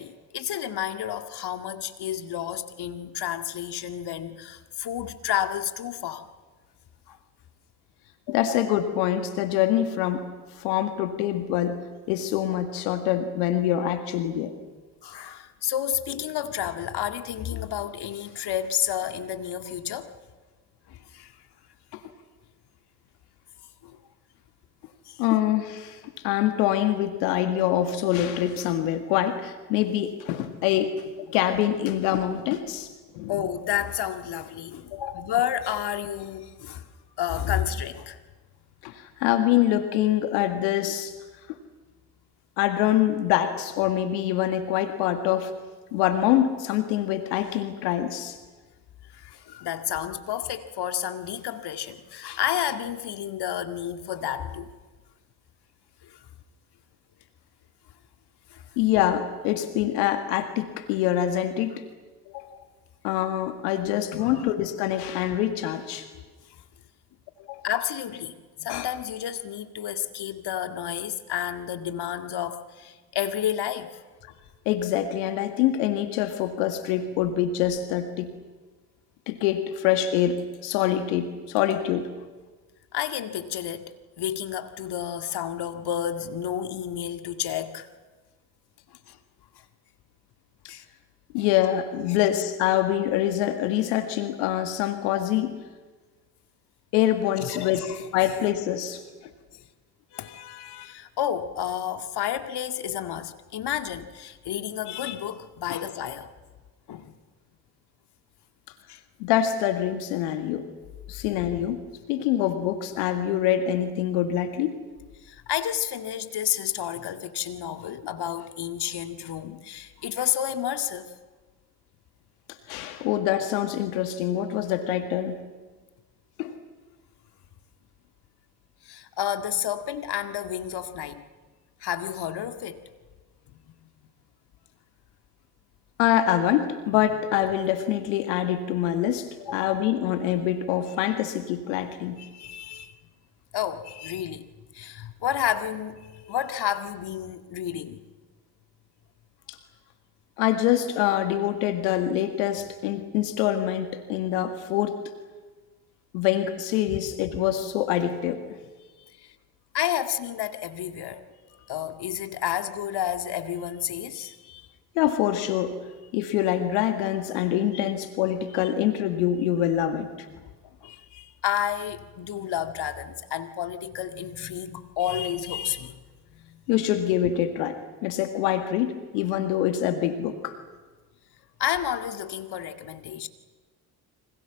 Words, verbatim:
It's a reminder of how much is lost in translation when food travels too far. That's a good point. The journey from farm to table is so much shorter when we are actually there. So, speaking of travel, are you thinking about any trips uh, in the near future? Um, I'm toying with the idea of solo trip somewhere quiet, maybe a cabin in the mountains. Oh, that sounds lovely. Where are you uh, considering? I've been looking at this Adirondacks or maybe even a quiet part of Vermont, something with hiking trails. That sounds perfect for some decompression. I have been feeling the need for that too. Yeah, it's been a hectic year, hasn't it? Uh, I just want to disconnect and recharge. Absolutely. Sometimes you just need to escape the noise and the demands of everyday life. Exactly, and I think a nature focused trip would be just the tic- ticket, fresh air, solitude. solitude. I can picture it waking up to the sound of birds, no email to check. Yeah, bliss. I've been reser- researching uh, some cozy airborns with fireplaces. Oh, a fireplace is a must. Imagine reading a good book by the fire. That's the dream scenario. Scenario. Speaking of books, have you read anything good lately? I just finished this historical fiction novel about ancient Rome. It was so immersive. Oh, that sounds interesting. What was the title? Uh, The Serpent and the Wings of Night. Have you heard of it? I haven't, but I will definitely add it to my list. I have been on a bit of fantasy kick lately. Oh, really? What have you what have you been reading? I just uh, devoted the latest in- installment in the fourth Wing series. It was so addictive. I have seen that everywhere. Uh, is it as good as everyone says? Yeah, for sure. If you like dragons and intense political intrigue, you will love it. I do love dragons, and political intrigue always hooks me. You should give it a try. It's a quiet read, even though it's a big book. I am always looking for recommendations.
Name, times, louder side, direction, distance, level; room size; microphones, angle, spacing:
voice 1, 0.0-6.3 7.1-7.2 8.3-8.4 15.0-20.1 20.9-21.4 23.8-24.0 25.1-25.2 33.3-36.9 37.2-38.2 49.1-54.7 56.0-56.2 58.5-58.6 64.1-64.5 66.1-66.6 67.6-74.0 82.9-83.9 84.2-87.9 89.1-89.2 90.7-90.8 91.4-91.5 92.1-92.2 97.4-98.3 99.5-99.6 100.1-106.3 106.9-107.1 108.9-109.0 115.2-121.1 128.8-131.3 131.8-132.8 136.9-137.0 139.4-139.7 142.2-142.9 143.5-144.5 144.7-148.0 156.9-157.0 159.2-159.3 159.7-161.2 161.7-164.7 167.7-167.9 170.4-170.5 170.8-176.0 176.3-176.6 181.6-183.3, left 10 dB, 50° left, 2.1 m, -31 dB
voice 2, 8.3-10.3 10.6-11.8 12.1-14.6 21.9-22.0 25.2-31.0 31.3-32.9 33.1-33.3 38.8-41.1 42.6-45.5 45.9-48.4 58.8-61.8 62.3-62.6 63.0-66.1 67.5-67.6 74.7-78.3 79.3-82.1 91.3-95.6 96.9-99.0 105.7-105.8 109.2-110.7 111.1-111.8 112.1-114.8 122.7-125.4 126.4-126.6 136.0-142.2 149.5-149.6 150.4-155.0 156.1-158.4 165.0-165.8 166.1-170.1 176.7-180.6, left 12 dB, 70° left, 2.0 m, -25 dB
29.5 x 25.5 x 7.3 m
hypercardioid pair, 55°, 49 cm